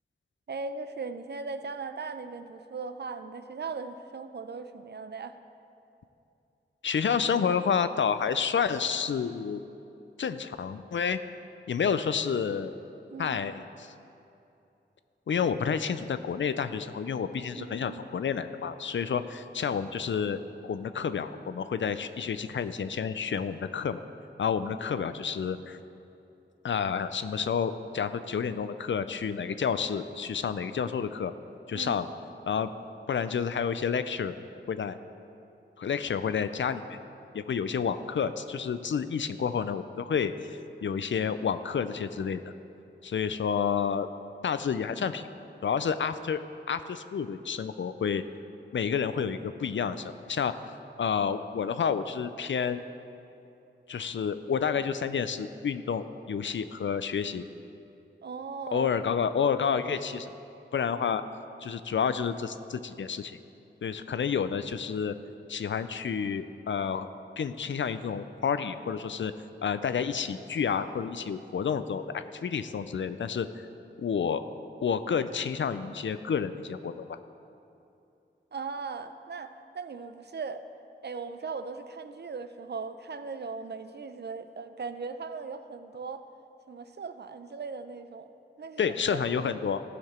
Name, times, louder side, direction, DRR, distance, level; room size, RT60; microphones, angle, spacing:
voice 1, 0.5-5.4 13.1-13.4 17.6-18.0 31.7-32.0 58.2-58.9 78.5-80.6 81.0-86.2 86.7-89.2, right 4 dB, 60° right, 10 dB, 0.5 m, -38 dB
voice 2, 6.8-9.6 10.2-11.2 11.7-12.8 13.2-13.9 15.3-24.0 24.4-25.8 26.6-31.3 31.7-32.1 32.5-32.7 33.1-34.3 34.7-35.0 35.8-37.0 37.3-42.5 43.0-44.1 44.4-45.2 45.6-46.4 46.7-48.2 48.7-50.5 51.0-52.8 53.9-57.4 58.7-60.3 60.7-61.2 61.6-63.4 63.8-65.1 65.5-67.1 67.4-69.3 69.6-73.7 74.0-74.4 74.8-77.2 88.8-89.8, left 6 dB, 75° left, 11 dB, 0.4 m, -30 dB
14.5 x 5.9 x 4.3 m, 2.8 s
wide cardioid pair, 70°, 20 cm